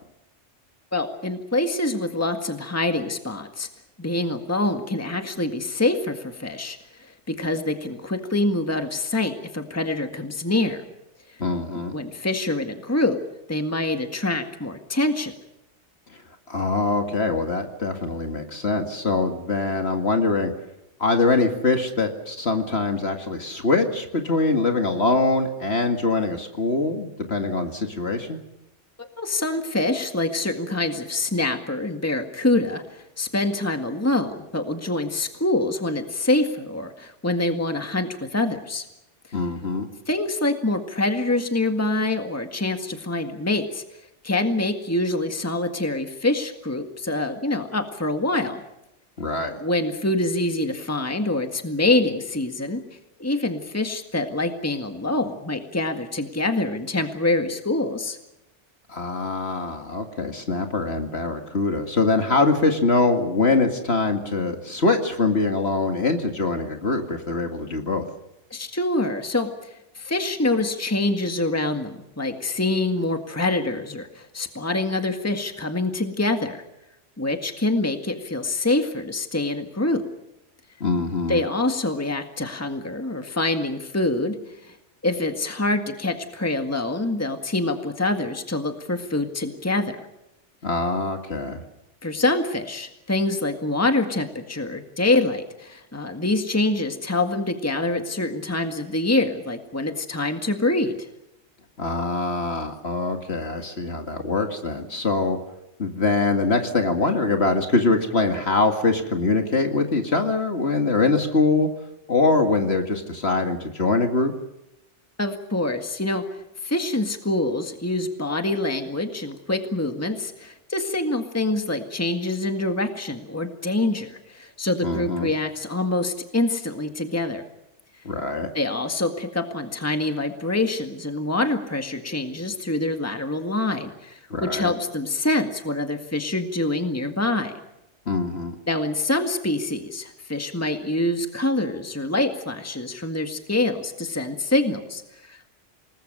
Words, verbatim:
Well, in places with lots of hiding spots, being alone can actually be safer for fish because they can quickly move out of sight if a predator comes near. Mm-hmm. When fish are in a group, they might attract more attention. Okay, well that definitely makes sense. So then I'm wondering, are there any fish that sometimes actually switch between living alone and joining a school, depending on the situation? Well, some fish, like certain kinds of snapper and barracuda, spend time alone but will join schools when it's safer or when they want to hunt with others. Mm-hmm. Things like more predators nearby or a chance to find mates can make usually solitary fish groups, uh, you know, up for a while. Right. When food is easy to find or it's mating season, even fish that like being alone might gather together in temporary schools. Ah, okay, snapper and barracuda. So then how do fish know when it's time to switch from being alone into joining a group if they're able to do both? Sure. So fish notice changes around them, like seeing more predators or spotting other fish coming together, which can make it feel safer to stay in a group. Mm-hmm. They also react to hunger or finding food. If it's hard to catch prey alone, they'll team up with others to look for food together. Okay. For some fish, things like water temperature or daylight, uh, these changes tell them to gather at certain times of the year, like when it's time to breed. Ah, okay, I see how that works then. So then the next thing I'm wondering about is, could you explain how fish communicate with each other when they're in a school or when they're just deciding to join a group? Of course. You know, fish in schools use body language and quick movements to signal things like changes in direction or danger, so the group Mm-hmm. reacts almost instantly together. Right. They also pick up on tiny vibrations and water pressure changes through their lateral line, which Right. helps them sense what other fish are doing nearby. Mm-hmm. Now, in some species, fish might use colors or light flashes from their scales to send signals.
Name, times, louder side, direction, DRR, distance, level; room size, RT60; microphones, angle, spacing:
voice 1, 0.9-3.7 4.0-10.8 11.9-13.2 13.5-15.3 29.0-38.8 40.1-43.8 44.2-48.6 49.5-52.8 53.2-58.2 68.5-76.6 77.2-80.0 81.3-84.4 84.6-84.8 85.0-90.1 92.0-101.1 115.2-116.2 116.6-127.4 128.5-137.5 138.7-145.5, left 2 dB, 15° left, 5 dB, 1.8 m, -25 dB
voice 2, 11.4-11.9 16.1-16.2 16.5-20.5 21.0-28.4 39.3-39.9 49.2-49.6 58.9-68.1 80.8-81.4 90.6-91.6 101.8-105.4 105.8-111.7 112.1-114.3 124.8-125.3 128.0-128.5 134.3-134.7 138.1-138.5, left 3 dB, 60° left, 4 dB, 2.4 m, -23 dB
28.0 x 20.0 x 6.7 m, 0.88 s
omnidirectional pair, 1.2 m